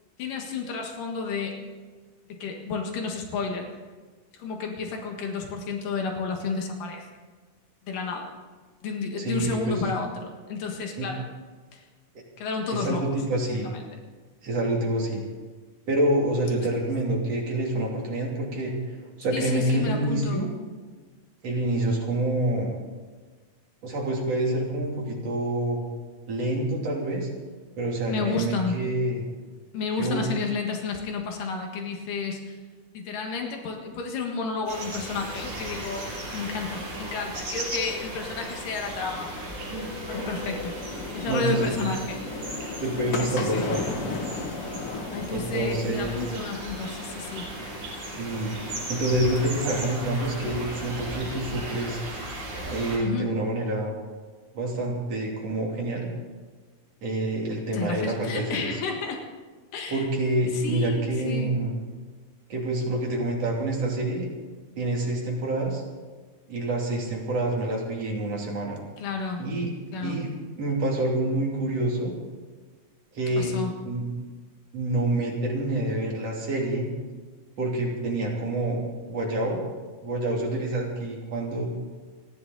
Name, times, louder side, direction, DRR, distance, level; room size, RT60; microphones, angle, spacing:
voice 1, 0.2-1.6 2.3-3.7 4.3-7.0 7.9-8.3 8.8-10.1 10.5-11.2 11.7-11.8 12.4-13.0 13.6-13.8 19.3-20.4 28.1-28.8 29.7-32.6 32.9-36.1 36.3-39.3 40.0-40.8 41.1-42.2 43.2-43.7 45.1-47.5 53.0-53.3 57.7-59.2 59.7-60.1 60.5-61.6 69.0-69.5 69.9-70.2 73.4-73.7, left 4 dB, 85° left, 2 dB, 3.3 m, -31 dB
voice 2, 9.2-9.8 11.0-11.1 12.7-13.7 14.4-15.2 15.9-18.7 19.2-20.5 21.4-22.7 23.8-25.8 26.3-27.3 27.8-29.2 30.0-30.2 39.7-39.9 41.3-41.9 42.8-44.1 45.3-46.2 48.2-48.5 48.9-52.0 52.7-53.9 54.5-56.1 57.0-58.7 59.9-61.8 62.5-64.3 64.7-65.8 66.5-68.8 69.4-69.7 70.0-72.1 73.1-73.6 73.9-74.1 74.7-76.9 77.6-79.7 80.0-81.7, right 1 dB, 50° right, -2 dB, 4.0 m, -27 dB
sound 1, 34.7-53.0, right 1 dB, 70° right, 6.9 m, -36 dB
sound 2, 38.5-51.9, left 3 dB, 50° left, 2.3 m, -38 dB
29.0 x 11.0 x 4.1 m, 1.4 s
omnidirectional pair, 3.7 m